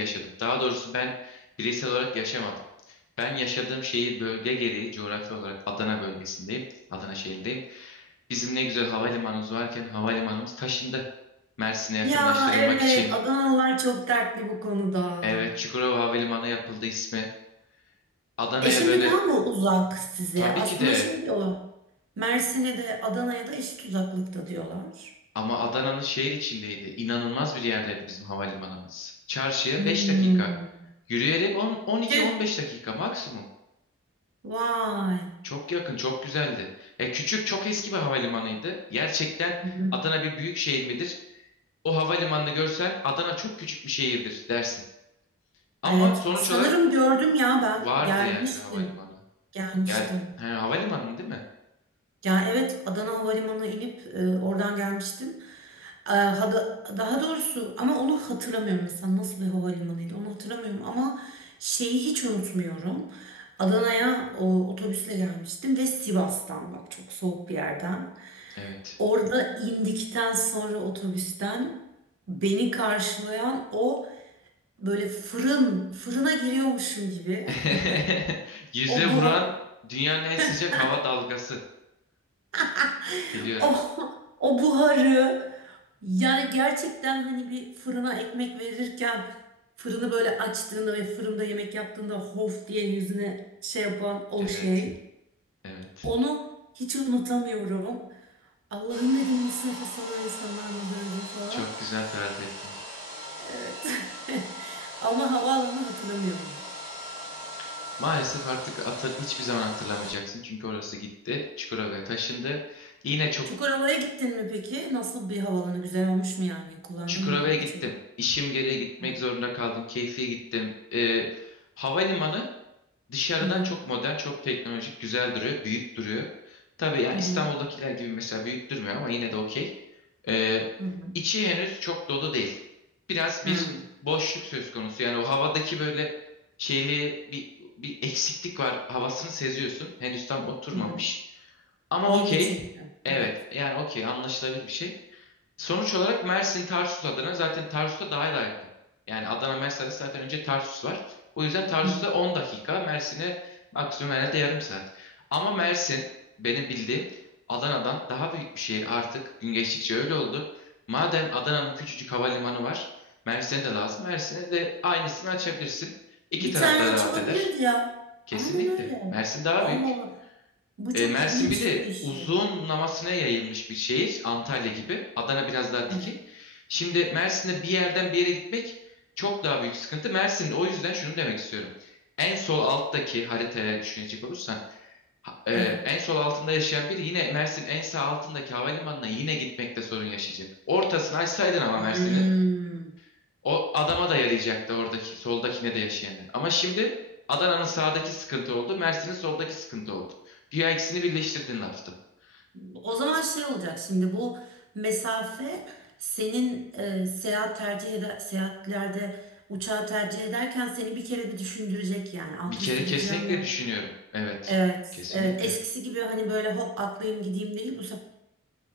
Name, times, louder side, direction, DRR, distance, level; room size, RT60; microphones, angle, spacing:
voice 1, 0.0-2.5 3.2-6.6 6.9-8.0 8.3-11.0 11.6-13.1 15.2-17.3 18.4-19.1 20.4-21.1 25.3-30.5 31.1-33.4 35.4-41.1 41.8-44.8 45.8-46.7 47.8-49.1 49.9-50.0 50.4-51.4 68.5-69.0 77.5-79.5 79.9-81.6 83.3-83.7 94.4-94.6 95.6-96.1 101.5-102.7 107.5-107.7 108.0-113.5 117.1-121.5 121.8-122.5 123.1-129.7 130.2-130.6 131.1-132.6 133.1-133.7 134.0-136.1 136.6-141.2 141.9-142.6 143.0-145.2 145.6-148.5 149.1-151.0 151.4-156.0 156.4-157.0 157.5-162.8 163.3-165.9 166.3-167.5 168.3-169.8 170.9-178.7 179.2-181.9 182.2-184.6 185.5-192.3 193.4-196.9 197.3-201.8 202.3-202.4 212.5-214.5 215.0-215.5, left 4 dB, 75° left, 3 dB, 0.4 m, -29 dB
voice 2, 12.0-15.6 18.6-21.7 22.2-25.1 29.8-30.7 32.1-32.3 34.4-35.4 39.6-40.0 45.8-46.2 46.5-49.0 49.5-50.3 52.2-68.7 69.0-71.8 72.3-74.2 74.8-78.0 78.9-79.3 80.4-80.9 82.5-84.1 84.4-89.3 89.8-95.1 96.0-96.4 96.8-98.2 98.7-101.7 103.4-106.6 113.5-117.4 117.7-117.9 119.0-119.1 123.4-123.7 127.1-127.4 130.8-131.1 133.4-133.8 140.7-141.0 142.1-143.3 151.8-152.0 166.4-167.9 168.3-169.1 169.6-170.1 170.8-172.3 175.9-176.1 185.5-185.8 191.8-193.0 202.5-209.2 209.5-213.5 214.5-218.0, right 1 dB, 75° right, 3 dB, 0.4 m, -27 dB
sound 1, 98.9-110.1, equal, 25° right, 0.8 m, -39 dB
3.2 x 2.3 x 2.3 m, 0.86 s
head